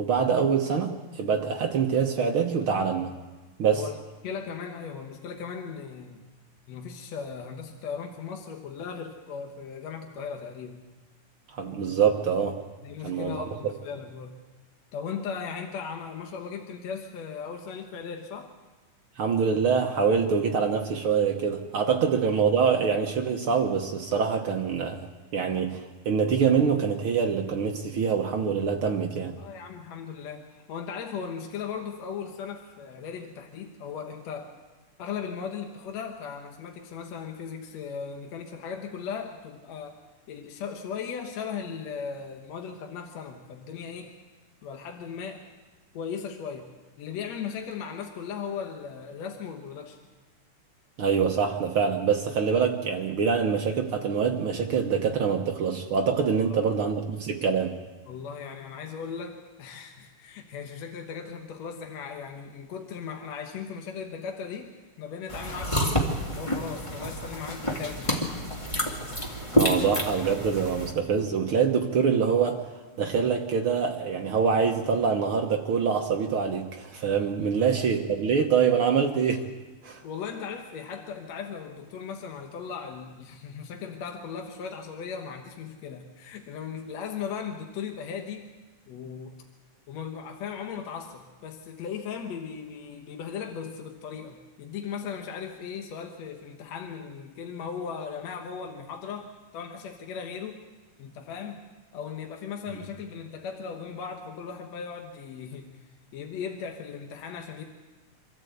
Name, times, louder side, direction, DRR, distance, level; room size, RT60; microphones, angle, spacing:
voice 1, 0.0-3.1 3.6-3.8 11.5-12.6 13.0-13.4 19.2-29.3 51.0-57.8 69.5-72.7 73.0-79.5 79.8-80.0, right 6 dB, 65° right, 4 dB, 1.4 m, -25 dB
voice 2, 3.7-6.2 6.7-10.8 12.8-14.3 14.9-18.5 29.4-34.5 35.0-40.0 40.3-44.1 44.6-45.4 45.9-46.7 47.0-50.0 56.5-56.8 58.1-66.1 66.4-68.3 80.0-88.5 88.9-89.4 89.9-100.6 101.0-101.7 101.9-105.7 106.1-107.6, left 6 dB, 65° left, 3 dB, 2.2 m, -37 dB
sound 1, 65.3-70.9, equal, 15° left, 1.5 m, -28 dB
25.5 x 14.0 x 8.0 m, 1.3 s
omnidirectional pair, 3.7 m